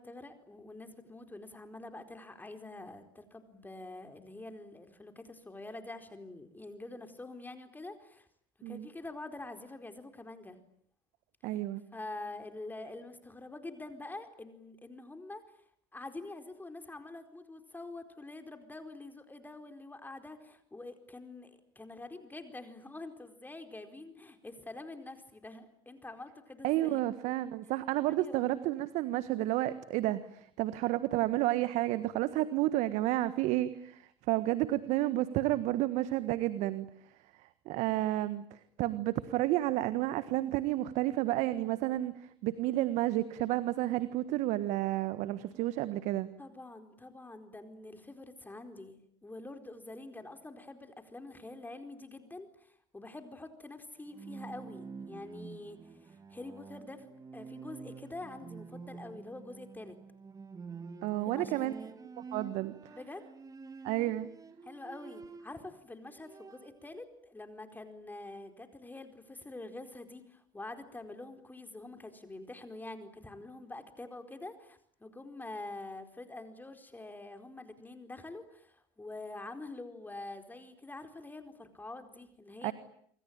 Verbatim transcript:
تغرق والناس بتموت والناس عماله بقى تلحق عايزه تركب اللي هي الفلوكات الصغيره دي عشان ينجدوا نفسهم يعني وكده. وكان في كده بعض العازفه بيعزفوا كمانجا. ايوه فالمستغربه جدا بقى ان ان هم قاعدين يعزفوا والناس عماله تموت وتصوت واللي يضرب ده واللي يزق ده واللي يوقع ده. وكان كان غريب جدا هو انتوا ازاي جايبين السلام النفسي ده؟ انتوا عملتوا كده ازاي؟ ايوه فعلا صح، انا برضو استغربت من نفس المشهد اللي هو ايه ده، طب اتحركوا، طب اعملوا اي حاجه، انتوا خلاص هتموتوا يا جماعه في ايه؟ فبجد كنت دايما بستغرب برضو المشهد ده جدا. آم، طب بتتفرجي على انواع افلام تانية مختلفة بقى، يعني مثلا بتميل للماجيك شبه مثلا هاري بوتر ولا ولا مشفتيهوش قبل كده؟ طبعا طبعا ده من الفيفوريتس عندي. ولورد اوف ذا رينج انا اصلا بحب الافلام الخيال العلمي دي جدا وبحب احط نفسي فيها قوي. يعني هاري بوتر ده في جزء كده عندي مفضل قوي اللي هو الجزء الثالث. اه وانا كمان مفضل بجد. ايوه حلو قوي. عارفه في المشهد في الجزء الثالث لما كان جت اللي هي البروفيسور الغلسه دي وقعدت تعمل لهم كويز وهم ما كانش بيمتحنوا يعني، وكانت عامله لهم بقى كتابه وكده، وجم فريد اند جورج هما الاثنين دخلوا وعملوا زي كده، عارفه اللي هي المفرقعات دي اللي هي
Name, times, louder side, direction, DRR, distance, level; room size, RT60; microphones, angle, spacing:
voice 1, 0.0-8.3 8.6-10.6 11.4-11.6 11.9-15.6 15.9-27.0 28.2-28.5 46.4-57.1 57.3-59.9 61.2-61.9 62.9-63.3 64.6-82.7, left 2 dB, 15° left, 7 dB, 4.4 m, -46 dB
voice 2, 11.4-11.8 26.6-36.9 37.4-46.3 61.0-61.7 62.3-62.9 63.8-64.3 82.6-82.7, right 15 dB, 65° right, 14 dB, 1.5 m, -31 dB
Bowed string instrument, 54.0-65.7 66.1-66.9, right 5 dB, 30° right, 2.6 m, -48 dB
27.5 x 24.0 x 8.9 m, 0.66 s
hypercardioid pair, 70°, 13 cm